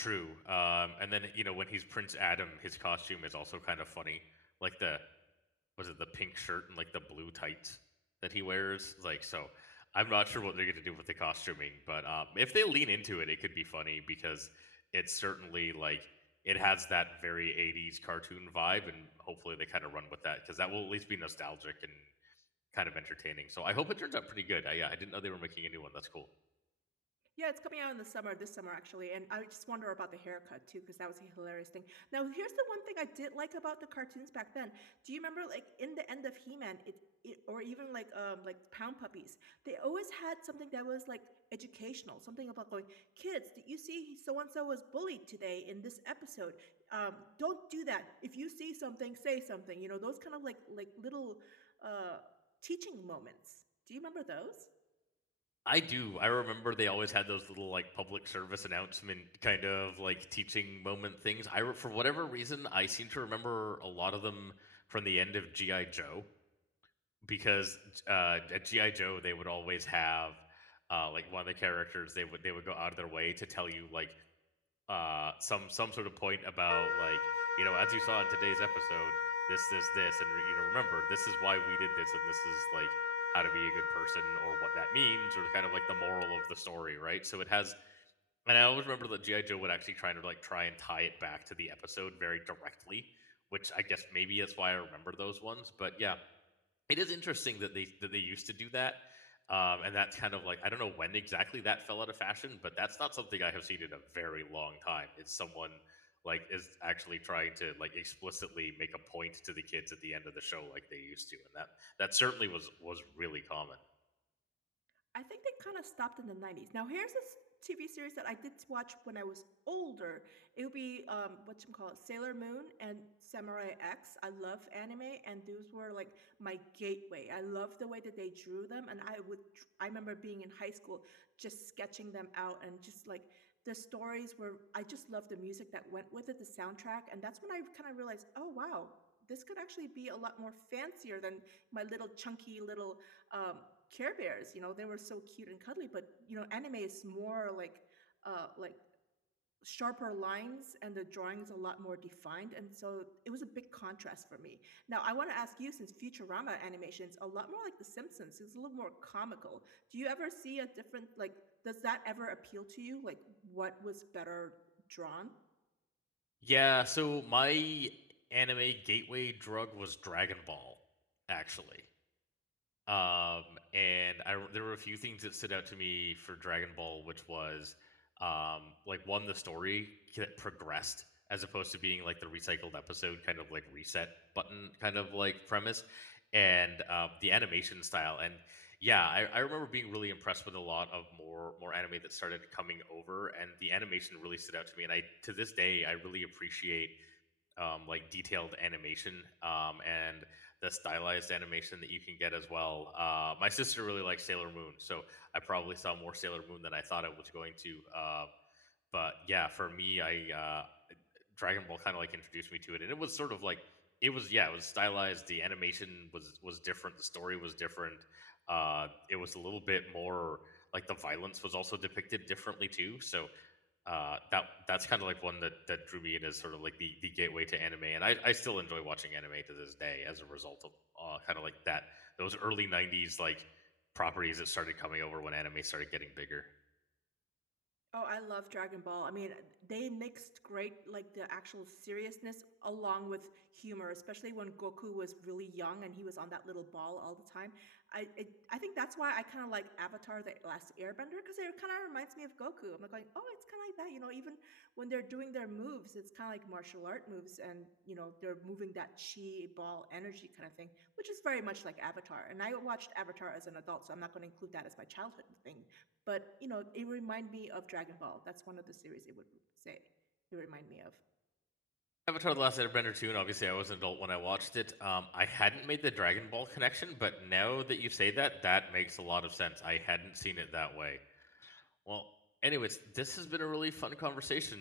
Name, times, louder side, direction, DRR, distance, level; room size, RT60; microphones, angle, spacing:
voice 1, 0.0-4.2 4.6-5.0 5.8-7.8 8.2-16.0 16.4-22.0 22.7-26.3 55.7-66.2 67.3-74.1 74.9-79.1 79.5-82.9 83.3-88.0 88.5-93.0 93.5-96.2 96.9-105.8 106.2-113.8 166.4-167.9 168.3-170.7 171.3-171.8 172.9-177.7 178.2-181.0 181.3-184.1 184.4-196.9 197.6-208.3 208.9-210.7 211.4-213.6 214.0-223.5 223.9-230.6 231.0-233.4 234.0-236.5 272.1-281.0 281.4-282.0 282.4-284.6, left 2 dB, 15° left, 10 dB, 0.4 m, -37 dB
voice 2, 27.4-36.8 37.2-41.2 41.5-52.2 52.6-53.4 53.9-54.5 115.1-117.3 117.6-138.9 139.3-143.6 143.9-148.7 149.6-161.3 161.6-164.5 164.9-165.3 237.9-242.4 242.6-243.3 243.5-265.1 265.4-269.2 269.7-269.8 270.3-270.9, right 5 dB, 55° right, 10 dB, 0.6 m, -44 dB
Wind instrument woodwind instrument, 76.7-86.5, left 6 dB, 80° left, 0.4 m, -35 dB
12.5 x 10.5 x 8.2 m, 1.1 s
head